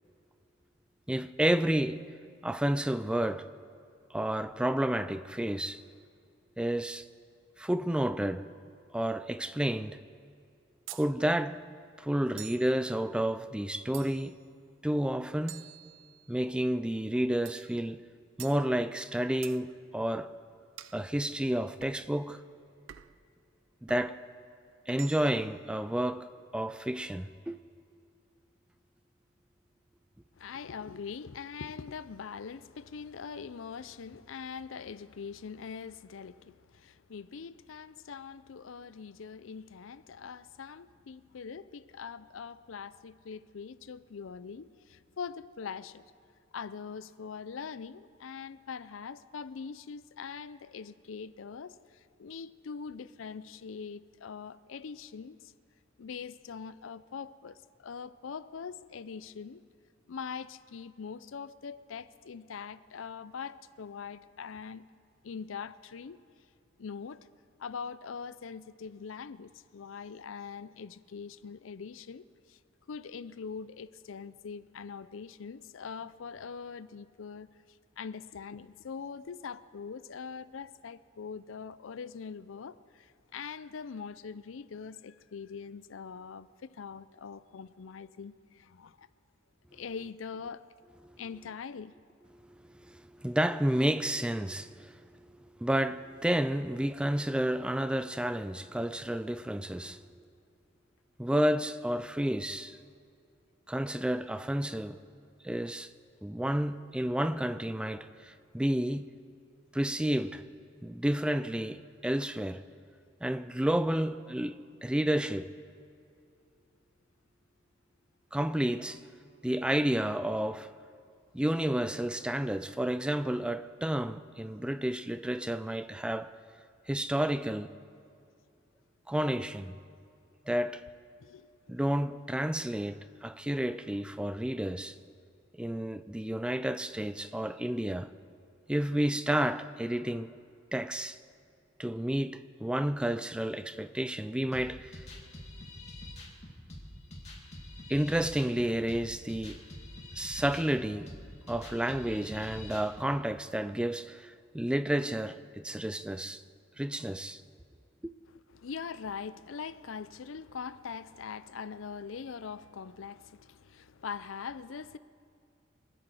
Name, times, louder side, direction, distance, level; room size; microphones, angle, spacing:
voice 1, 1.1-2.0 2.4-3.5 4.1-5.8 6.6-7.0 7.6-8.5 8.9-10.0 10.9-11.6 12.0-14.4 14.8-15.6 16.3-18.0 18.4-20.3 20.9-22.4 23.8-24.2 24.9-27.6 92.9-95.0 95.6-100.0 101.2-102.8 103.7-105.0 105.4-105.9 106.2-109.1 109.7-110.4 110.8-112.6 113.2-115.5 118.3-119.0 119.4-120.7 121.3-126.3 126.9-127.7 129.1-129.8 130.5-130.8 131.7-135.0 135.5-138.1 138.7-140.3 140.7-141.2 141.8-145.0 147.9-149.6 150.2-151.1 151.5-156.4 156.8-157.4, right 1 dB, 5° right, 0.3 m, -31 dB
Full strike pack, 10.9-11.1 12.4-12.7 13.9-14.4 15.5-16.4 17.5-17.7 18.4-18.6 19.4-19.6 20.8-21.0 21.8-22.0 22.9-23.2 23.9-24.1 24.9-25.5, right 12 dB, 70° right, 0.5 m, -47 dB
voice 2, 30.3-46.1 46.5-55.5 56.0-59.6 60.1-64.8 65.2-66.2 66.8-67.3 67.6-72.6 72.9-89.1 89.7-90.6 91.2-91.9 131.2-131.8 158.3-165.0, left 6 dB, 80° left, 0.5 m, -42 dB
sound 1, 144.5-153.1, left 1 dB, 35° left, 2.4 m, -46 dB
25.5 x 9.9 x 4.9 m
head